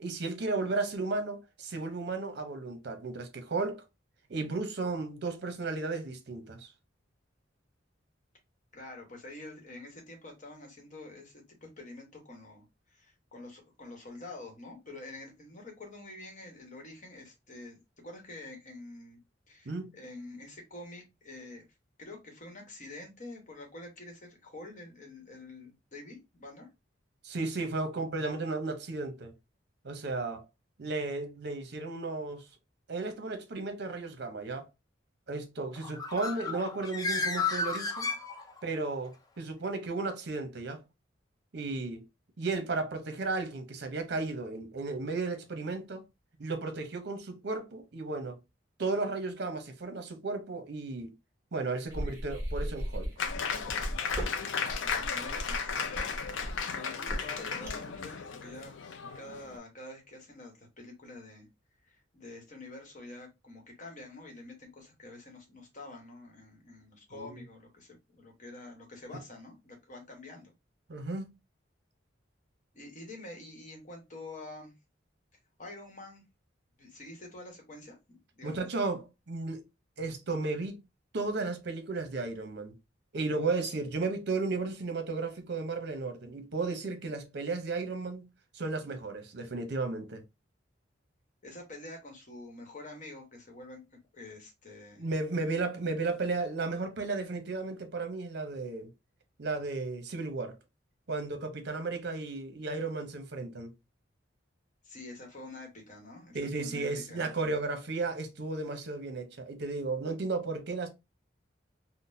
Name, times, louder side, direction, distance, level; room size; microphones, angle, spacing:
voice 1, 0.0-3.8 4.3-6.7 19.7-19.9 27.2-29.3 29.8-30.4 30.8-32.5 32.9-34.7 35.3-38.1 38.6-40.8 41.5-42.0 42.4-46.0 46.4-48.4 48.8-51.1 51.5-53.1 67.1-67.4 70.9-71.3 78.4-79.6 80.0-80.8 81.1-82.7 83.1-88.3 88.5-90.2 95.0-98.9 99.4-100.6 101.1-103.7 106.3-110.9, right 3 dB, 60° right, 0.7 m, -34 dB
voice 2, 8.7-19.2 19.5-21.6 22.0-26.7 54.5-58.7 59.1-61.5 61.8-70.5 72.7-74.7 75.6-76.2 76.8-78.6 91.4-93.8 94.1-95.1 104.8-107.2, left 2 dB, 40° left, 1.0 m, -47 dB
Bird, 35.8-38.8, left 4 dB, 20° left, 0.5 m, -33 dB
sound 1, 51.9-58.0, equal, 15° right, 1.2 m, -37 dB
Applause, 53.2-59.6, left 6 dB, 85° left, 0.5 m, -35 dB
3.7 x 2.1 x 2.6 m
head